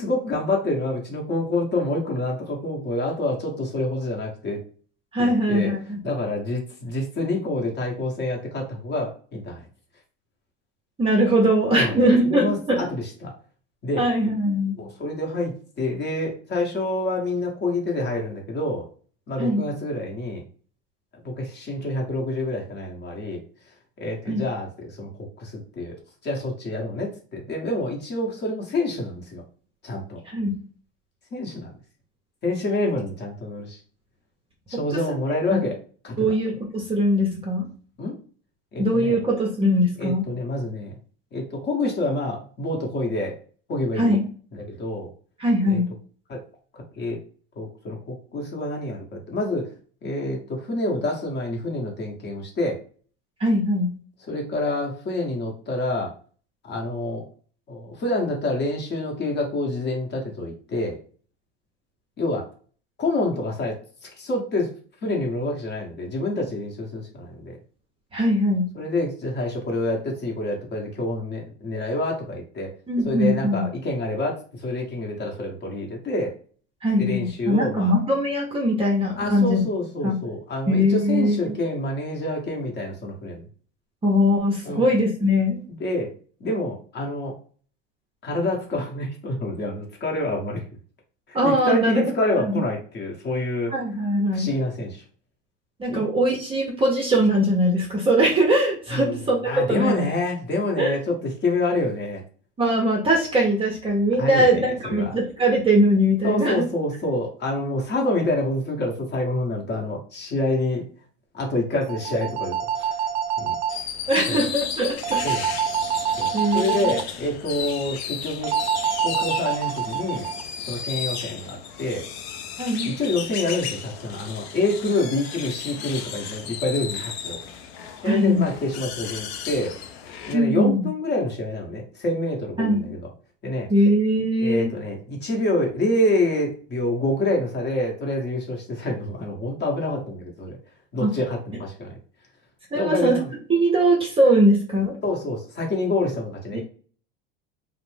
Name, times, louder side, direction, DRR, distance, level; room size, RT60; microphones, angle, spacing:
voice 1, 0.0-4.6 5.2-5.7 6.0-9.7 11.7-13.3 13.8-14.1 14.8-18.9 19.3-20.4 21.1-23.4 24.0-26.0 26.2-29.4 29.8-30.2 31.3-31.7 32.4-33.8 34.7-35.8 36.0-36.3 38.0-38.2 38.7-39.2 40.0-40.9 41.3-43.3 43.7-44.2 44.5-45.1 45.7-45.8 46.3-46.4 46.7-47.2 47.6-49.7 50.0-52.8 54.3-56.1 56.6-57.3 57.7-61.0 62.2-62.5 63.0-63.8 64.0-64.7 65.0-67.6 68.7-72.7 73.0-76.4 77.0-77.9 79.2-83.4 84.6-84.9 85.7-86.1 86.4-87.4 88.2-90.6 91.3-93.7 94.3-95.0 95.9-96.0 98.9-102.2 104.2-105.1 106.2-110.9 111.3-113.0 113.4-113.6 114.3-114.4 115.2-115.5 116.2-116.3 116.5-118.5 119.0-120.3 120.7-122.0 122.8-127.4 128.0-129.7 130.3-133.1 133.4-133.7 134.4-140.6 140.9-142.0 142.7-143.3 145.0-146.6, left 2 dB, 30° left, 0 dB, 0.9 m, -27 dB
voice 2, 5.1-6.0 11.0-12.8 14.0-14.8 19.4-19.6 24.3-24.5 30.3-30.6 34.9-35.0 35.5-35.7 36.2-37.7 38.8-40.3 44.0-44.2 45.4-45.9 53.4-53.9 68.1-68.7 72.9-73.7 76.8-79.6 80.0-80.2 80.7-81.5 84.0-85.6 91.3-92.0 92.4-92.6 93.7-94.5 95.8-99.4 99.7-100.1 100.8-101.0 102.6-106.6 114.1-115.2 116.3-117.0 122.6-122.9 128.0-128.5 130.3-130.9 132.6-132.9 133.7-134.7 141.0-141.1 142.7-143.2 143.5-145.0, equal, 15° right, -1 dB, 0.6 m, -21 dB
sound 1, 111.8-113.8 115.0-117.0 118.4-120.4, right 8 dB, 60° right, 0.5 m, -26 dB
sound 2, 113.7-130.4, left 8 dB, 80° left, 0.5 m, -34 dB
2.5 x 2.0 x 3.2 m, 0.42 s
supercardioid pair, 115°, 32 cm